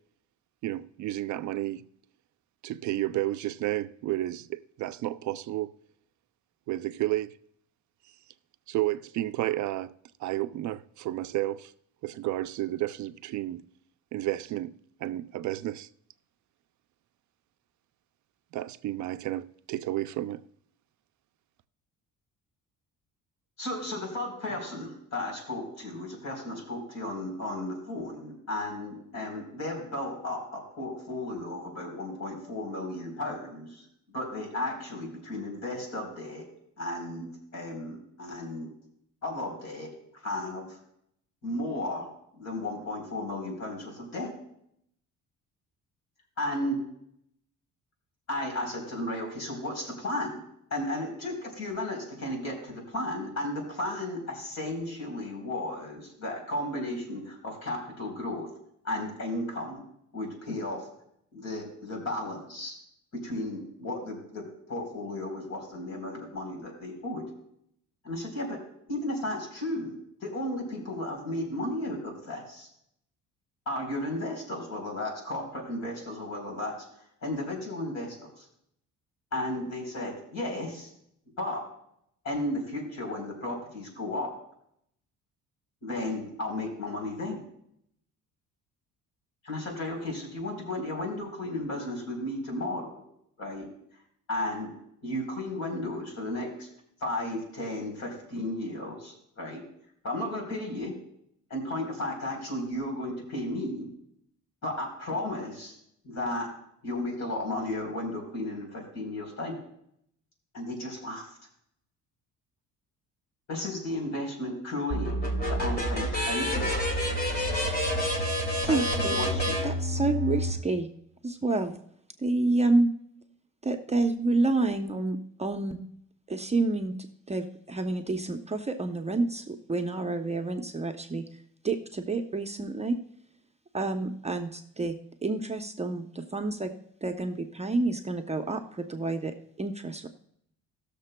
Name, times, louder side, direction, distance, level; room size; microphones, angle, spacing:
voice 1, 0.6-1.8 2.6-5.7 6.7-7.4 8.7-9.9 10.2-11.7 12.0-13.6 14.1-14.7 15.0-15.9 18.5-20.4, right 15 dB, 60° right, 0.4 m, -31 dB
voice 2, 23.6-33.8 34.1-36.5 36.8-38.7 39.2-40.8 41.4-42.1 42.4-44.3 46.4-46.8 48.3-50.4 50.7-58.5 58.8-59.8 60.1-60.9 61.3-62.8 63.1-64.4 64.7-67.2 68.0-68.6 68.9-70.0 70.2-72.7 73.7-76.9 77.2-78.5 79.3-80.9 81.4-81.6 82.2-84.3 85.8-87.4 89.4-93.0 93.4-93.7 94.3-94.7 95.0-96.7 97.0-99.6 100.0-100.9 101.5-103.9 104.6-105.7 106.0-106.5 106.8-109.6 110.5-111.3 113.5-115.2 115.5-116.8 118.6-119.6, left 1 dB, 55° left, 3.7 m, -34 dB
sound 1, 114.9-120.5, equal, 30° left, 2.2 m, -28 dB
voice 3, 118.7-119.2 119.6-120.9 121.2-121.7 122.2-122.9 123.6-125.8 126.3-127.0 127.3-131.2 131.6-133.0 133.7-135.0 135.2-136.7 137.0-140.1, right 3 dB, 20° right, 0.7 m, -29 dB
18.5 x 6.7 x 2.2 m
cardioid pair, 90°, 33 cm